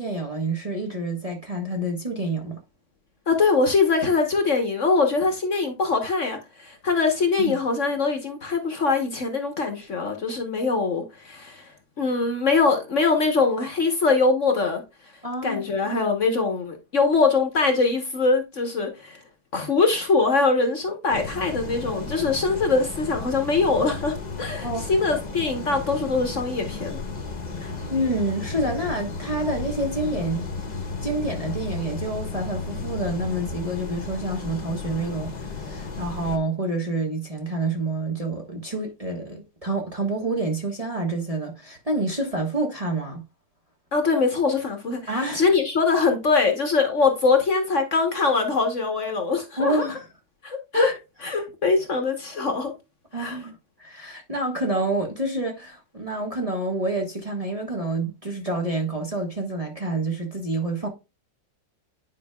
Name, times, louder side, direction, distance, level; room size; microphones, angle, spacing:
voice 1, 0.0-2.6 7.4-7.6 15.2-15.6 24.6-24.9 27.9-30.5 31.0-43.2 45.1-45.5 49.6-50.1 50.7-51.0 53.1-53.5 53.8-60.9, right 2 dB, 25° right, 1.1 m, -28 dB
voice 2, 3.3-11.7 12.0-14.8 15.4-19.2 19.5-27.0 27.6-27.7 43.9-45.0 45.3-49.9 50.4-50.9 51.2-52.7 53.1-53.4, left 4 dB, 50° left, 1.2 m, -22 dB
sound 1, 21.1-36.4, left 4 dB, 25° left, 1.1 m, -34 dB
9.9 x 5.1 x 2.2 m
omnidirectional pair, 1.9 m